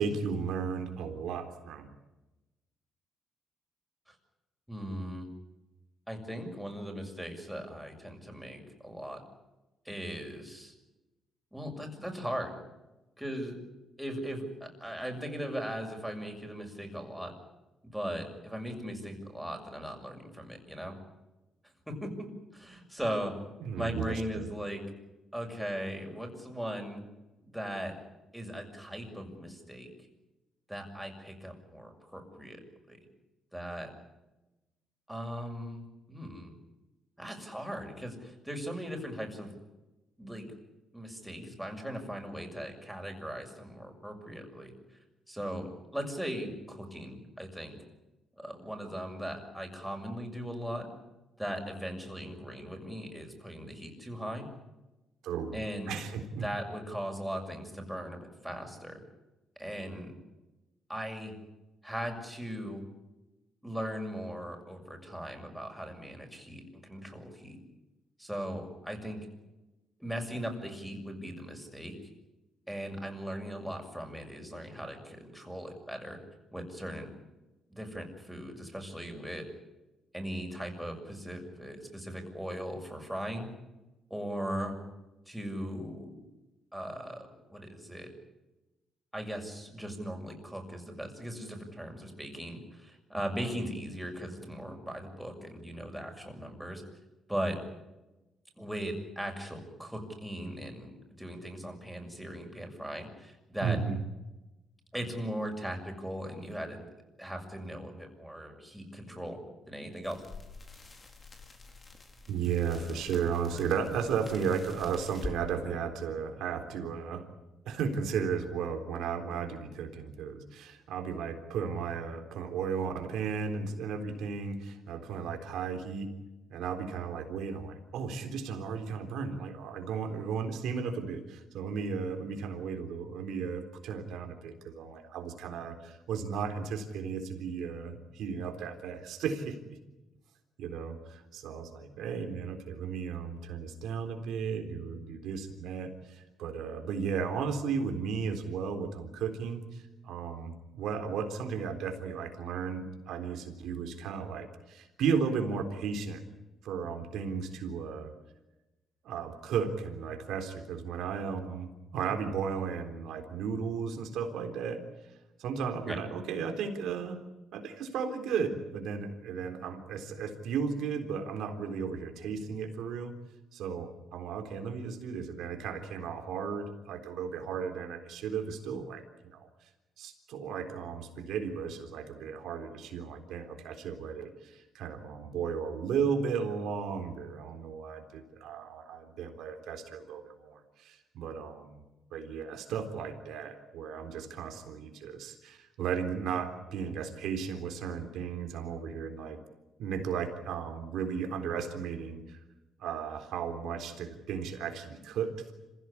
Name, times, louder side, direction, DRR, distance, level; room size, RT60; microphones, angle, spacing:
voice 1, 0.0-1.9 23.6-24.5 55.2-55.6 55.9-56.5 103.6-104.0 112.3-117.3 117.7-126.1 126.5-139.6 140.6-156.2 156.6-158.1 159.0-164.9 165.4-167.2 167.5-173.1 173.5-179.5 180.0-191.8 192.1-199.4 199.8-202.4 202.8-205.5, right 6 dB, 85° right, 5 dB, 3.8 m, -35 dB
voice 2, 4.7-5.3 6.1-9.2 9.8-10.7 11.5-12.5 13.2-13.6 14.0-17.3 17.8-21.0 21.9-22.3 22.5-23.3 23.7-24.8 25.3-27.0 27.4-28.0 28.3-29.9 30.7-32.6 32.9-33.0 33.5-33.9 35.1-36.5 37.2-39.5 40.2-40.5 40.9-44.7 45.3-47.8 48.4-50.9 51.4-54.4 55.5-56.0 56.4-59.0 59.6-60.1 60.9-61.3 61.8-62.8 63.6-67.6 68.2-69.2 70.0-71.9 72.7-76.2 76.5-77.1 77.7-79.4 80.1-83.5 84.1-84.7 85.3-86.2 86.7-88.1 89.1-96.8 97.3-97.6 98.6-103.8 104.9-106.8 107.2-109.4 109.7-110.2 165.8-166.0, equal, 5° right, 3 dB, 6.7 m, -38 dB
sound 1, 110.0-115.4, left 3 dB, 30° left, 4.8 m, -46 dB
26.5 x 16.5 x 10.0 m, 1.0 s
cardioid pair, 90°, 0 cm